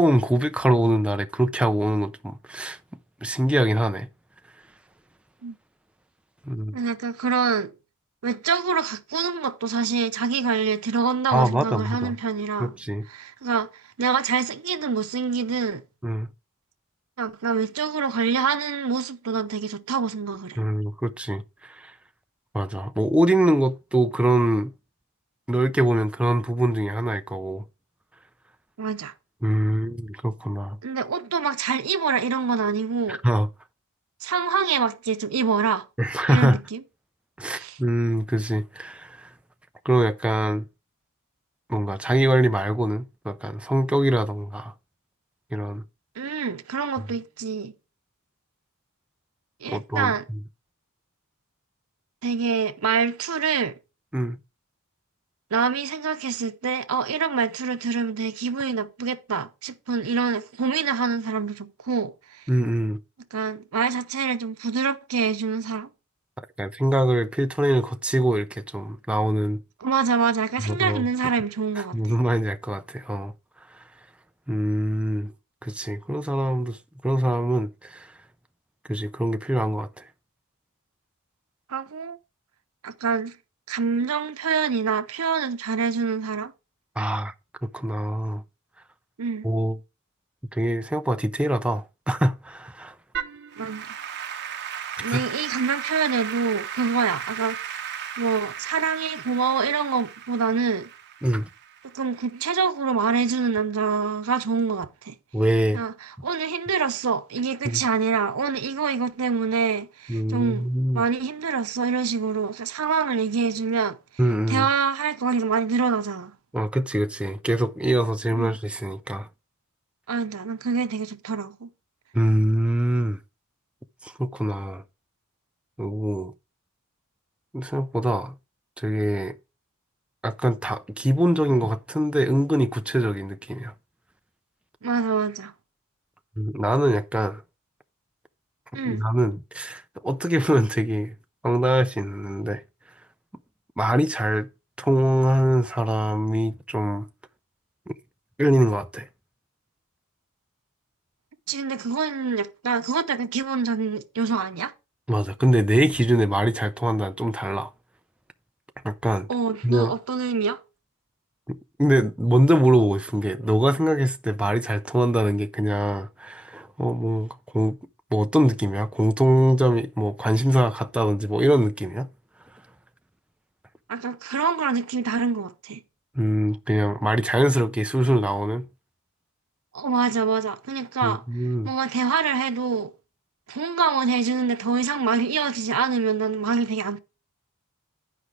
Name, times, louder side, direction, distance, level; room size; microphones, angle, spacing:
voice 1, 0.0-2.8 3.2-4.1 6.4-6.7 11.3-12.2 12.6-13.0 16.0-16.3 20.6-21.9 22.5-24.7 25.5-27.6 29.4-30.8 33.1-33.5 36.0-36.6 37.4-39.3 39.8-40.7 41.7-44.7 45.5-45.8 49.7-50.4 54.1-54.4 62.5-63.0 66.6-69.6 70.6-71.0 71.8-73.3 74.5-75.3 75.6-76.8 77.0-78.1 78.9-80.0 87.0-87.3 87.6-88.4 89.4-89.8 90.5-92.9 95.1-95.3 101.2-101.5 105.3-105.8 107.6-107.8 110.1-111.0 114.2-114.7 116.5-119.3 122.1-123.2 124.0-124.8 125.8-126.3 127.5-128.3 128.8-129.3 130.2-133.7 136.4-137.4 138.8-141.2 141.4-142.6 143.8-144.5 144.8-147.1 148.4-149.1 155.1-157.7 158.8-159.3 159.6-159.9 161.5-167.8 168.1-172.1 176.2-178.7 181.0-181.7, right 1 dB, 5° right, 0.4 m, -23 dB
voice 2, 6.7-7.7 8.2-12.7 13.1-13.7 14.0-15.8 17.2-20.6 28.8-29.1 30.8-33.2 34.2-35.9 36.3-36.8 37.5-37.8 46.2-47.7 49.6-50.2 52.2-53.7 55.5-62.1 63.3-65.9 69.8-72.0 81.7-82.2 82.8-83.3 83.7-86.5 89.2-89.5 93.6-94.0 95.0-97.8 98.2-100.9 101.9-105.1 105.7-105.9 106.2-110.7 110.9-114.0 114.5-116.3 118.4-118.5 120.1-121.7 134.8-135.5 138.7-139.0 151.5-154.7 159.3-160.6 173.9-175.8 179.7-181.2 181.6-182.9 183.5-187.0, right 5 dB, 80° right, 0.7 m, -25 dB
Applause / Keyboard (musical), 93.1-102.5, right 8 dB, 50° right, 0.9 m, -36 dB
10.0 x 5.0 x 4.7 m
head